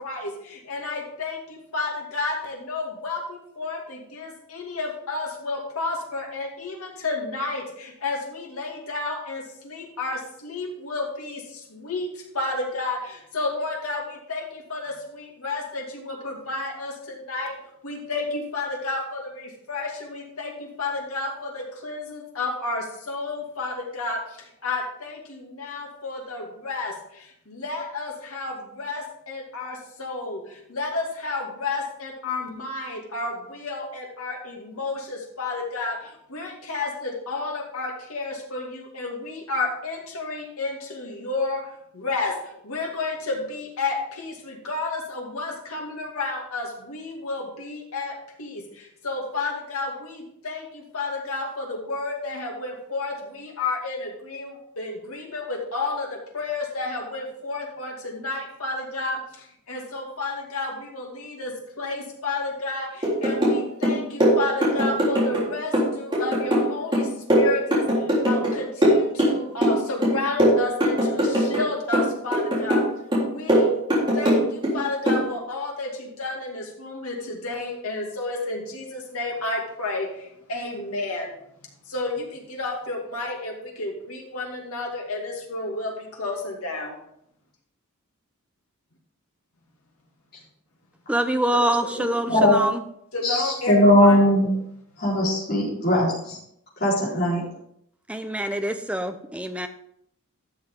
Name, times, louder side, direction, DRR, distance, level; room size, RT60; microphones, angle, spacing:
voice 1, 0.0-17.6 17.8-72.8 73.3-73.7 74.1-81.3 81.9-87.0 93.1-94.2, left 3 dB, 75° left, 0 dB, 2.5 m, -31 dB
sound 1, 63.0-63.6 63.8-65.4 65.7-68.5 68.8-69.8 70.0-71.6 71.9-72.9 73.1-74.7 75.1-75.2, equal, 20° right, 3.6 m, -20 dB
voice 2, 91.1-92.8 98.1-99.7, right 1 dB, 5° right, 8 dB, 0.6 m, -25 dB
voice 3, 92.0-92.6 93.2-94.5 95.0-96.4 96.8-97.4, left 1 dB, 45° left, -8 dB, 4.2 m, -19 dB
12.5 x 6.9 x 3.7 m, 0.74 s
head